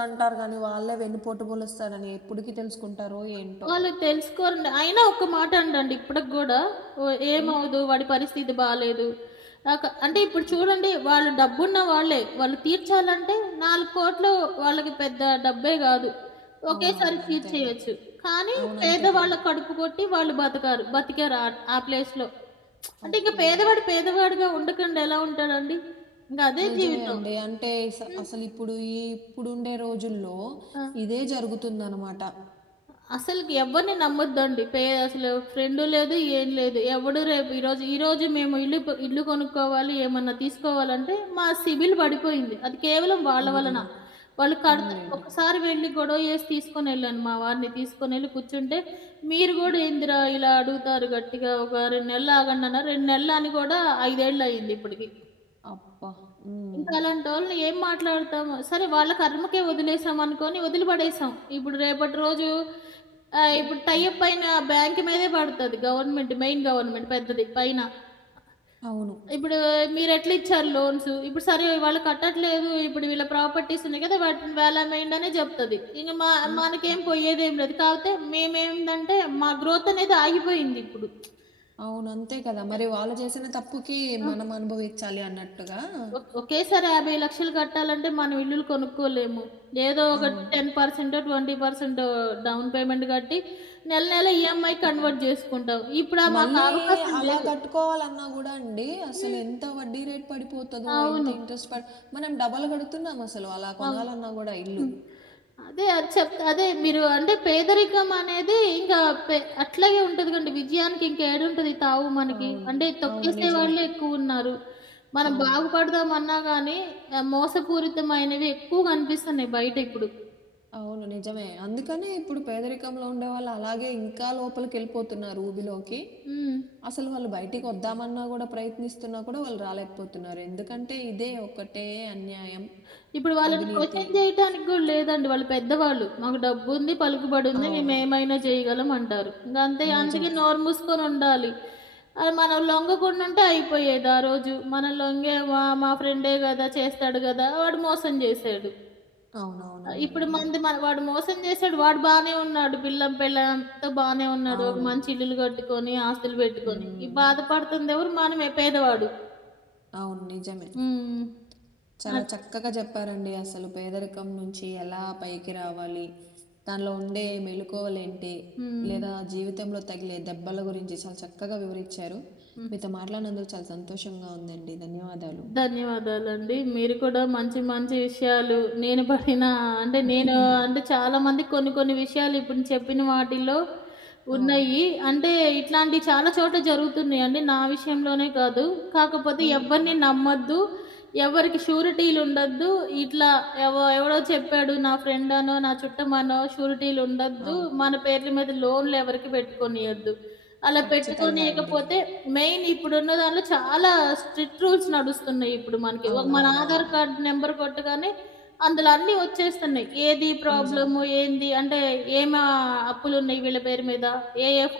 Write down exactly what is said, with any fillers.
అంటారు గానీ, వాళ్ళే వెన్నుపోటు పొలుస్తారని ఎప్పటికి తెలుసుకుంటారో ఏంటో. వాళ్ళు తెలుసుకోరండి. అయినా ఒక్క మాట అండండి ఇప్పటికి గూడా ఓహ్! హ్మ్. ఏమవ్వదు వాడి పరిస్థితి బాలేదు. నాక అంటే ఇప్పుడు చూడండి వాళ్ళు డబ్బున్న వాళ్ళే. వాళ్ళు తీర్చాలంటే నాలుగు కోట్లు వాళ్ళకి పెద్ద డబ్బే గాదు. ఒకేసారి అవునవును. అంతే కదా! తీర్చేయొచ్చు. కానీ అవును. అంతే పేదవాళ్ళ కదా! కడుపు కొట్టి వాళ్ళు బతకారు. బతికారు ఆ ఆ ప్లేస్‌లో. అంటే ఇంక ఓకే. పేదవాడు పేదవాడిగా ఉండకుండా ఎలా ఉంటాడండి? ఇంక అదే నిజమే జీవితం. అండి. అంటే స హ్మ్. అసలిప్పుడు ఈ ఇప్పుడుండే రోజుల్లో ఆ! ఇదే జరుగుతుందనమాట. అసలుకి ఎవ్వరిని నమ్మొద్దండి. పే అసలు ఫ్రెండు లేదు, ఏం లేదు. ఎవడు రేపు ఈరోజు ఈరోజు మేము ఇల్లు ప్ ఇల్లు కొనుక్కోవాలి, ఏమన్నా తీసుకోవాలంటే మా సిబిల్ పడిపోయింది. అది కేవలం వాళ్ళ వలన. హ్మ్. వాళ్ళు కడత అవునులెండి. ఒకసారి వెళ్లి గొడవ చేసి తీసుకొనెళ్ళాను మా వారిని. తీసుకొనెళ్ళి కూర్చుంటే, "మీరు గూడా ఏందిరా ఇలా అడుగుతారు గట్టిగా ఒక రెండు నెలలు ఆగండన్నారు." రెండు నెలలు అని గూడా ఐదు ఏళ్ళు అయింది ఇప్పటికి. అబ్బా! హ్మ్. ఇంకా అలాంటోళ్ళని ఏం మాట్లాడతాము? సరే వాళ్ళ కర్మకే వదిలేసామనుకోని వదిలిపడేసాం. ఇప్పుడు రేపటి రోజు ఆహ్, ఇప్పుడు టై అప్ అయిన బ్యాంక్ మీదే పడతది గవర్నమెంట్, మెయిన్ గవర్నమెంట్ పెద్దది పైన. అవును. ఇప్పుడు మీరెట్లా ఇచ్చారు లోన్స్? ఇప్పుడు సరే వాళ్ళు కట్టట్లేదు. ఇప్పుడు వీళ్ళ ప్రాపర్టీస్ ఉన్నాయి కదా! వాటిని వేలమేయండనే జెప్తది. ఇంక మా హ్మ్. మనకేం పోయేదేం లేదు. కాపోతే మేమేందంటే మా గ్రోత్ అనేది ఆగిపోయింది ఇప్పుడు. అవును. అంతే కదా! మరి వాళ్ళు చేసిన తప్పుకి ఆ! మనం అనుభవించాలి అన్నట్టుగా. ఒక్ ఒకేసారి యాభై లక్షలు కట్టాలంటే మనం ఇల్లులు కొనుక్కోలేము. ఏదో ఒక అవును. పది శాతం ఇరవై శాతం డౌన్ పేమెంట్ కట్టి నెల నెల ఈఎంఐ కన్వర్ట్ జేసుకుంటాం. ఇప్పుడు ఆహ్, మాకు ఆ మళ్ళీ అవకాశం అలా లేదు. కట్టుకోవాలన్నా గూడా అండి అసలు హ్మ్. ఎంత వడ్డీ రేట్ పడిపోతదో, ఎంత అవును. ఇంట్రెస్ట్ పడి మనం డబల్ కడుతున్నాం అసలు అలా అవును. కొనాలన్నా గూడా ఇల్లు. హ్మ్. అదే అది చెప్తా అదే మీరు అంటే పేదరికం అనేది ఇంకా పె అట్లాగే ఉంటది కండి. విజయానికి ఇంకేడుంటది తావు మనకి. అవును. అంటే అవును. తొక్కేసే నిజమే. వాళ్ళే ఎక్కువున్నారు. మనం అవును. బాగుపడదామన్నా గానీ ఆహ్, మోసపూరితమైనవి ఎక్కువ కనిపిస్తున్నాయి బయట ఇప్పుడు. అవును. నిజమే. అందుకనే ఇప్పుడు పేదరికంలో ఉండేవాళ్ళు అలాగే ఇంకా లోపలికెళ్ళిపోతున్నారు ఊబిలోకి. హ్మ్. అసలు వాళ్ళు బయటికొద్దామన్నా గూడా ప్రయత్నిస్తున్నా కూడా వాళ్ళు రాలేకపోతున్నారు. ఎందుకంటే ఇదే ఒకటే అన్యాయం, ఇప్పుడు వాళ్ళని అవినీతి. క్వెషన్ చేయటానికి గూడా లేదండి. వాళ్ళు పెద్దవాళ్ళు. మాకు డబ్బుంది, పలుకుబడుంది, అవును. మేమేమైనా చేయగలం అంటారు. ఇంక అంతే అందుకే నిజమే. నోరు మూసుకొనుండాలి. ఆహ్, మనం లొంగకుండుంటే అయిపోయేది ఆ రోజు. మనం లొంగామా మా ఫ్రెండే గదా! చేస్తాడు గదా! వాడు మోసం జేసాడు. ఆహ్, ఇప్పుడు అవునవునవునండి. మనది మన వాడు మోసం జేసాడు. వాడు బానే ఉన్నాడు. పిల్లం పెళ్ళాంతో బానే ఉన్నాడు. ఒక అవును. మంచి ఇల్లులు కట్టుకొని, ఆస్తులు పెట్టుకొని. ఈ హ్మ్. బాధపడుతుందెవరు? మనమే పేదవాడు. అవును. నిజమే. హ్మ్. చాలా అట్ చక్కగా చెప్పారండి. అసలు పేదరికం నుంచి ఎలా పైకి రావాలి? దానిలో ఉండే మెళకువలేంటి? హ్మ్. లేదా జీవితంలో తగిలే దెబ్బల గురించి చాలా చక్కగా వివరిచ్చారు. హ్మ్. మీతో మాట్లాడినందుకు చాలా సంతోషంగా ఉందండి. ధన్యవాదాలు. ధన్యవాదాలండి. మీరు కూడా మంచి మంచి విషయాలు నేను పడిన అంటే నేను అంటే చాలామందికి కొన్ని కొన్ని విషయాలు ఇప్పుడు చెప్పిన వాటిల్లో అవును. ఉన్నాయి. అంటే ఇట్లాంటియి చాలా చోట్ల జరుగుతున్నాయండి. నా విషయంలోనే కాదు. కాకపోతే హ్మ్. ఎవ్వరిని నమ్మొద్దు. ఎవరికి షూరిటీలుండొద్దు. ఇట్లా ఎవ ఎవడో చెప్పాడు నా ఫ్రెండనో, నా చుట్టమనో షూరిటీలుండొద్దు. అవును. మన పేర్ల మీద లోన్‌లు ఎవరికీ పెట్టుకోనియద్దు. అలా ఖచ్చితంగా అండి. పెట్టుకోనీయకపోతే మెయిన్ ఇప్పుడున్న దాంట్లో చాలా స్ట్రిక్ట్ రూల్స్ నడుస్తున్నాయి ఇప్పుడు మనకి. ఒక మన ఆధార్ అవునవునవును. కార్డ్ నంబర్ కొట్టగానే అందులో అన్నీ వచ్చేస్తున్నాయి. ఏది నిజం. ప్రాబ్లము, ఏంది అంటే ఏం ఆహ్, అప్పులున్నాయి వీళ్ళ పేరు మీద, ఏ ఏ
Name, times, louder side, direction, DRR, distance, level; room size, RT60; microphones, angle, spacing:
voice 1, 0.0-3.7 7.4-7.5 10.1-10.2 16.7-17.7 18.5-19.2 23.0-23.7 26.6-32.3 43.4-43.9 44.7-45.2 55.6-57.0 63.5-63.6 63.9-64.1 68.8-69.2 76.4-76.6 76.9-77.0 81.8-86.2 90.1-90.5 95.0-95.1 96.3-104.9 112.3-112.7 113.0-113.8 115.2-115.6 120.7-126.1 126.8-132.7 133.4-134.1 137.5-138.0 139.8-140.3 149.3-150.5 154.5-154.9 156.6-157.2 159.9-160.7 162.0-166.1 166.7-168.4 168.8-172.2 172.7-175.5 180.0-180.6 184.3-184.6 189.4-189.9 197.4-197.7 200.8-200.9 201.2-201.8 206.0-206.8 210.5-210.9, right 1 dB, 25° right, 6 dB, 1.5 m, -33 dB
voice 2, 3.6-16.1 16.6-18.0 18.2-22.3 23.0-25.8 26.3-27.2 28.1-28.2 30.7-30.9 33.1-43.8 44.1-44.8 45.4-48.8 49.2-55.1 56.7-63.0 63.3-67.9 69.3-81.1 84.2-84.3 86.1-97.4 99.1-99.4 100.9-101.4 103.8-104.1 104.8-104.9 105.6-120.1 126.3-126.6 132.9-148.7 149.9-159.1 160.7-161.3 162.1-162.2 168.6-169.0 172.6-172.7 175.4-183.7 183.9-200.2 200.6-208.1 208.6-214.7, left 2 dB, 25° left, 10 dB, 0.8 m, -24 dB
26.0 x 24.5 x 8.4 m, 1.5 s
head